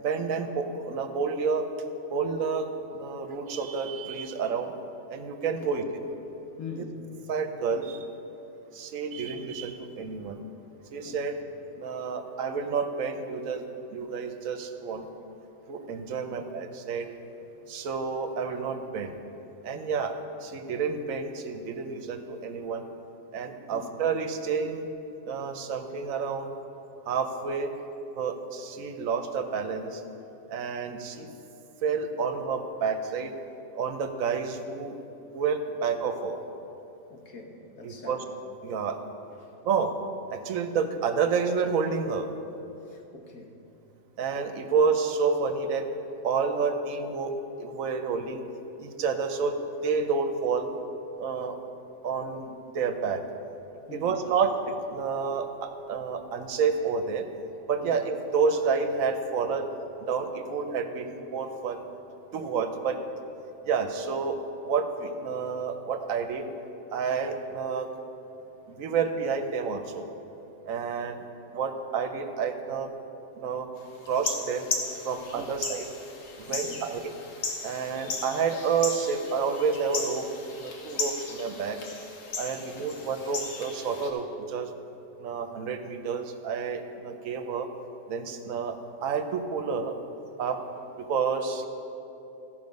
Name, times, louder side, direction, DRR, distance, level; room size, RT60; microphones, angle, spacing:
voice 1, 0.0-1.7 2.1-4.7 5.1-5.8 7.3-8.1 8.7-10.4 10.9-11.3 11.8-13.6 13.9-15.1 15.7-17.1 17.7-19.1 19.6-22.8 23.3-24.9 25.3-26.5 27.0-27.7 28.2-30.0 30.5-31.3 31.8-33.3 33.7-35.0 35.3-36.4 37.8-38.2 38.6-39.0 39.6-39.9 40.3-42.3 44.2-45.9 46.2-47.3 47.6-48.4 48.8-50.7 51.2-51.6 52.0-53.2 53.9-57.3 57.7-59.7 60.0-61.8 62.3-63.0 63.6-64.4 64.6-66.4 66.9-67.9 68.7-70.1 70.7-71.2 71.5-72.9 73.4-73.7 74.1-74.7 75.0-75.9 76.4-77.0 77.6-80.3 80.5-81.8 82.4-84.7 85.2-87.7 88.1-89.9 90.4-90.6 91.0-91.6, right 5 dB, 70° right, 7 dB, 1.1 m, -29 dB
voice 2, 6.6-7.0 11.0-11.3 23.7-24.0 37.1-38.3 39.4-39.6 42.9-43.6 50.0-50.1 53.9-54.2 57.8-58.0 75.3-75.6 76.5-76.9 82.6-83.0, left 4 dB, 85° left, 1 dB, 1.7 m, -44 dB
sound 1, 74.1-84.1, left 3 dB, 65° left, 1.4 m, -36 dB
15.5 x 5.7 x 5.3 m, 3.0 s
omnidirectional pair, 1.5 m